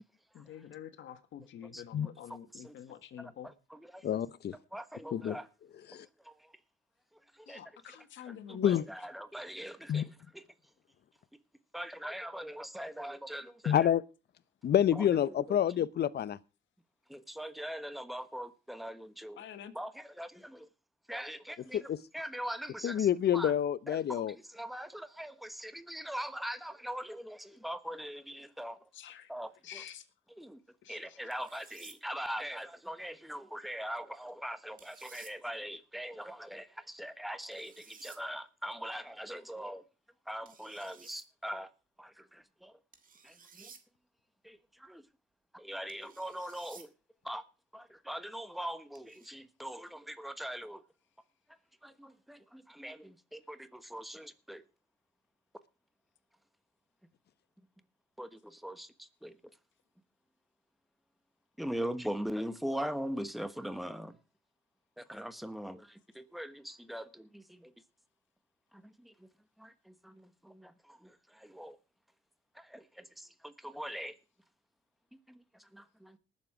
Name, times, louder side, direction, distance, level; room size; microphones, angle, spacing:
voice 1, 0.3-3.5 7.5-8.8 19.4-19.7 28.9-29.3 29.6-30.0 30.8-31.2, left 9 dB, 75° left, 1.8 m, -47 dB
voice 2, 3.2-4.2 4.7-5.5 6.2-6.3 7.5-7.6 8.3-10.4 11.7-13.9 14.9-15.4 17.1-19.4 19.7-20.7 21.1-21.8 22.1-23.1 23.3-23.5 23.9-28.8 29.3-29.8 30.4-30.6 30.9-39.8 40.3-41.7 42.0-42.7 43.2-43.7 44.4-45.0 45.5-46.9 47.2-47.4 47.7-50.8 51.8-54.6 58.2-59.4 61.6-64.1 65.0-67.7 68.7-69.3 69.6-71.8 72.6-74.1 75.7-76.2, equal, ahead, 1.2 m, -41 dB
voice 3, 4.0-4.5 5.1-5.4 5.9-6.1 8.6-8.8 9.9-10.1 13.6-14.0 14.6-16.4 21.7-22.0 22.8-24.3, left 10 dB, 55° left, 0.7 m, -28 dB
sound 1, 31.3-32.0 34.8-35.3 37.5-38.2 40.5-41.2 42.9-43.8 45.9-46.9 49.0-49.3, right 6 dB, 45° right, 1.9 m, -55 dB
19.5 x 7.4 x 4.9 m
cardioid pair, 90°, 20 cm